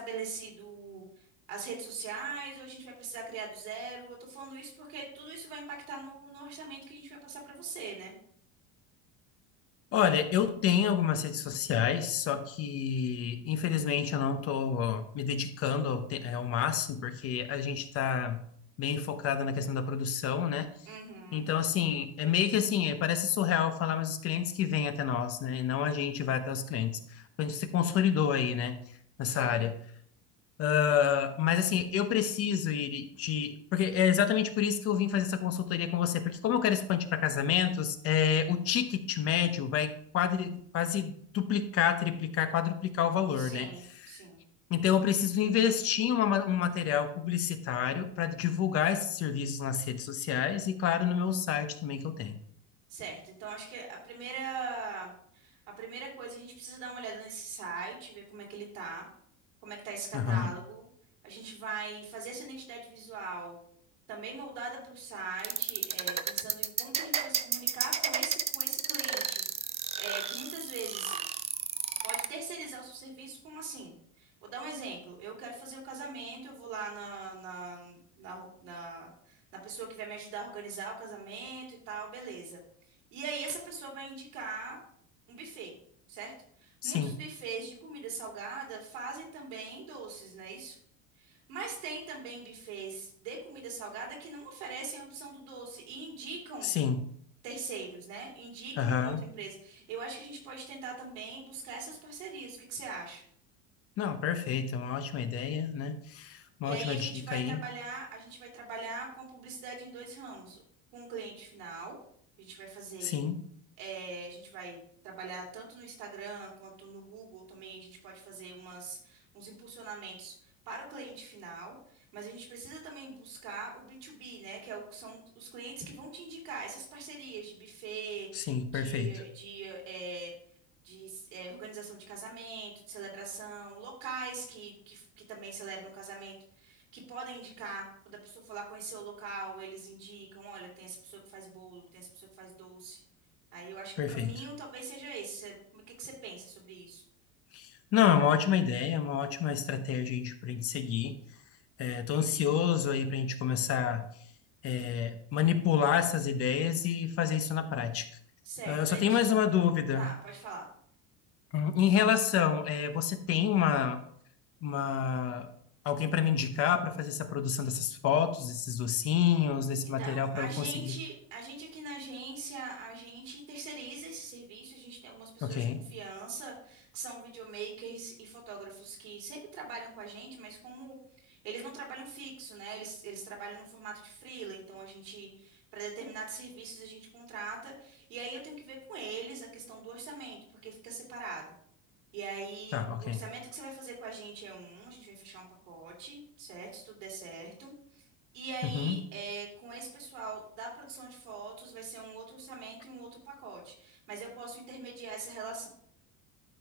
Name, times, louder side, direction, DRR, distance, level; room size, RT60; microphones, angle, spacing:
voice 1, 0.0-8.1 20.9-21.5 29.2-29.7 43.4-44.4 52.9-59.1 59.6-60.9 61.2-63.6 64.1-69.4 70.0-71.2 72.0-82.6 82.9-84.8 85.3-85.7 86.1-86.3 86.6-90.8 91.2-96.7 97.4-103.2 106.6-110.6 110.9-112.0 112.4-113.2 113.8-120.4 120.7-130.3 130.8-143.0 143.5-147.0 158.4-159.2 160.0-160.7 169.8-181.0 181.2-191.5 192.1-198.1 198.3-205.7, right 4 dB, 85° right, -1 dB, 3.3 m, -42 dB
voice 2, 9.9-18.4 18.8-20.7 21.3-28.8 29.2-29.8 30.6-43.7 44.7-52.4 60.1-60.5 86.8-87.2 96.6-97.0 98.8-99.2 104.0-107.6 113.0-113.4 128.3-129.1 144.0-144.3 147.5-151.2 151.8-154.1 154.6-158.1 158.7-160.1 161.5-164.0 164.6-165.5 165.8-171.0 175.4-175.8 192.7-193.2 198.7-199.0, left 8 dB, 45° left, 9 dB, 0.9 m, -29 dB
sound 1, 65.4-72.3, right 8 dB, 20° right, 0.3 m, -32 dB
12.0 x 4.5 x 3.6 m, 0.64 s
supercardioid pair, 130°, 33 cm